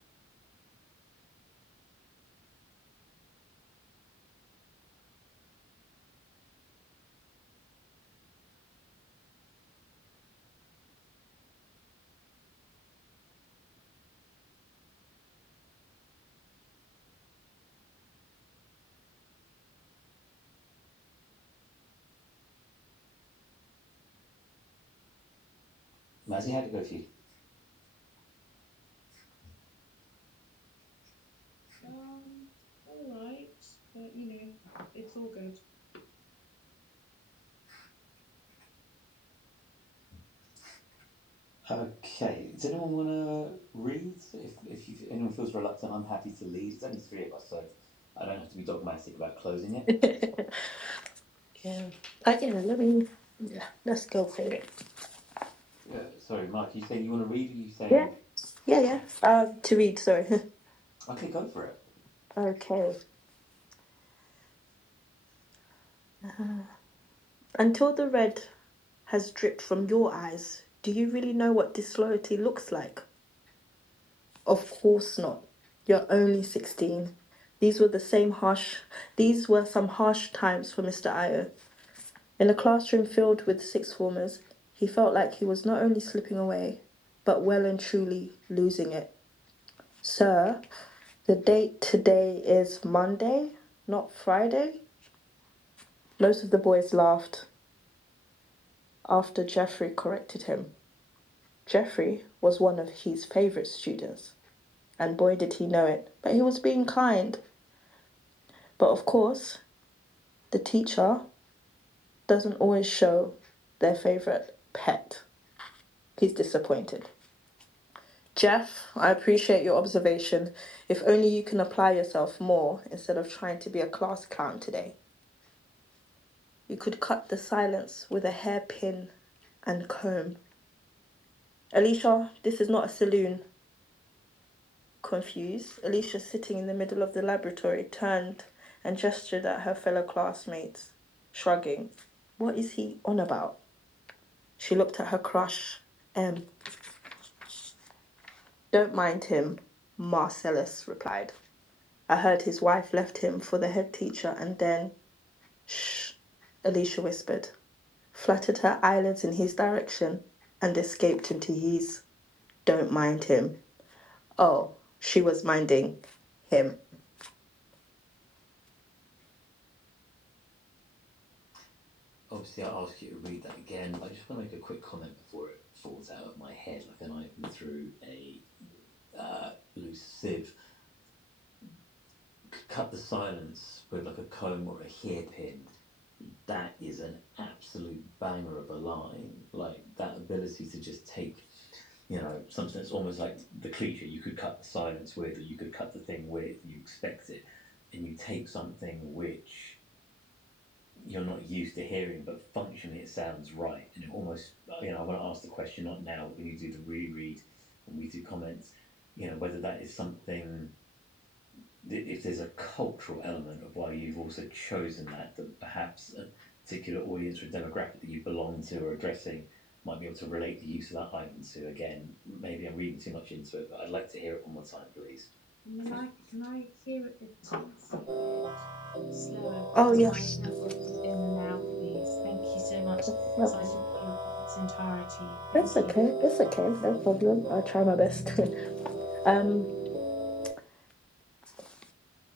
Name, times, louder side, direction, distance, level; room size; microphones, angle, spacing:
voice 1, 26.3-27.1 29.1-29.2 31.7-31.8 37.7-37.9 40.1-40.2 40.6-40.8 41.6-47.7 48.2-49.9 55.9-58.1 61.0-61.8 171.5-171.7 172.3-178.8 179.1-180.8 181.6-181.8 182.5-185.7 186.2-199.7 201.0-208.9 209.2-210.7 211.5-225.3, equal, 20° left, 0.8 m, -39 dB
voice 2, 31.8-32.4 32.9-35.6 225.6-228.4 229.1-233.1 233.5-236.0, equal, 75° left, 1.1 m, -41 dB
voice 3, 50.0-51.0 51.6-53.1 53.4-54.7 55.0-55.1 55.4-55.5 57.9-58.1 58.4-60.5 62.4-63.0 66.2-66.8 67.6-68.5 69.1-72.9 74.5-75.4 75.9-77.1 77.6-81.5 82.4-84.4 84.8-86.8 87.3-89.1 90.0-90.9 91.3-93.6 93.9-94.8 96.2-97.4 99.1-100.7 101.7-104.3 105.0-107.4 108.8-109.6 110.5-111.2 112.3-113.3 113.8-114.5 114.7-115.2 115.6-115.7 116.2-117.1 118.4-124.9 126.7-129.1 129.7-130.3 131.7-133.4 135.0-138.4 138.8-140.7 141.3-141.9 142.4-143.5 144.6-145.8 146.1-146.9 147.5-147.7 148.7-149.6 150.0-151.3 152.1-154.9 155.7-156.1 156.6-157.5 158.1-160.2 160.6-162.0 162.7-163.6 164.4-164.7 165.0-165.9 166.5-166.7 167.2-167.3 229.7-230.4 233.4-233.5 235.5-238.9 239.2-239.7, left 1 dB, 5° left, 0.3 m, -27 dB
sound 1, 228.1-240.5, right 1 dB, 20° right, 0.7 m, -35 dB
3.7 x 2.8 x 2.5 m
head